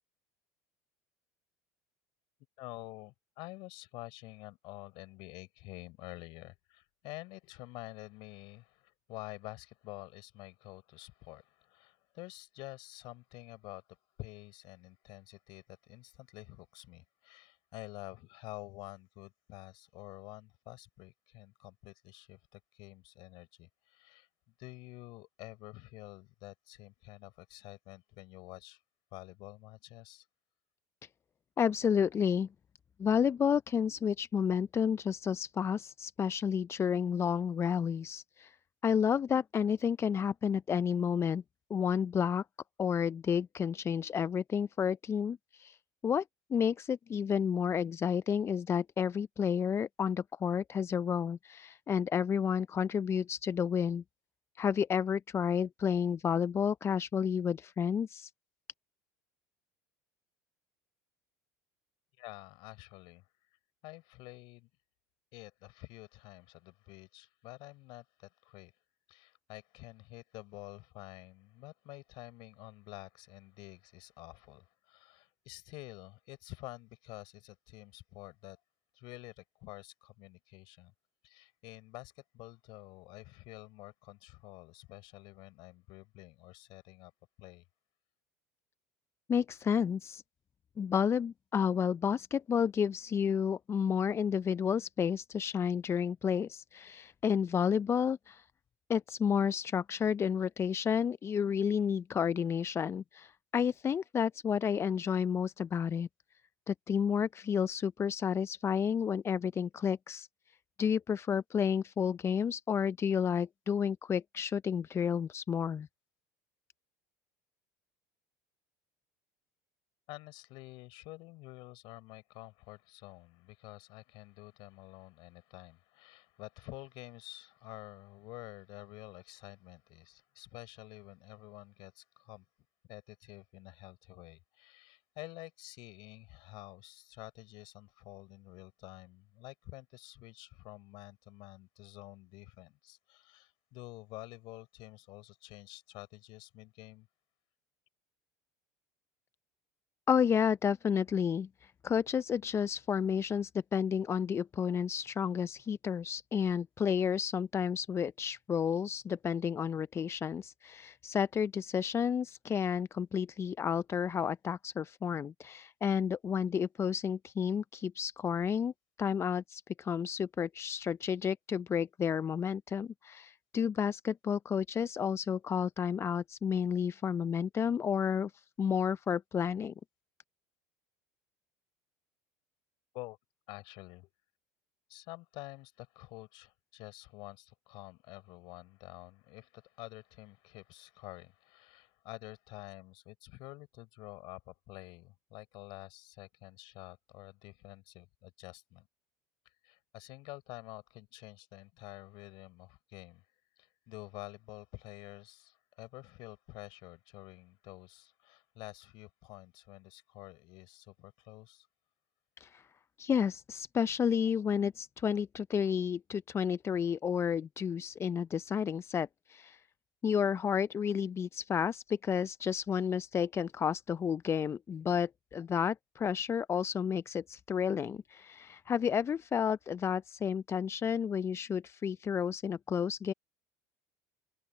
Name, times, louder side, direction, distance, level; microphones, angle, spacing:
voice 1, 2.6-13.8 14.2-24.3 24.6-28.8 29.1-30.2 62.2-63.2 63.8-64.7 65.3-68.7 69.1-78.6 78.9-80.9 81.2-87.1 87.4-87.6 120.1-132.4 132.9-147.1 182.9-183.2 183.5-184.1 184.9-198.9 199.6-203.2 203.6-211.7, left 22 dB, 65° left, 4.5 m, -49 dB
voice 2, 31.6-32.5 33.0-38.6 38.8-41.4 41.7-42.4 42.8-45.8 46.0-46.2 46.5-54.0 54.6-58.3 89.3-90.2 90.8-98.5 98.9-106.1 106.7-115.9 150.1-168.7 169.0-179.7 212.4-212.6 213.0-219.6 220.0-233.1, left 7 dB, 30° left, 0.5 m, -31 dB
hypercardioid pair, 80°, 9 cm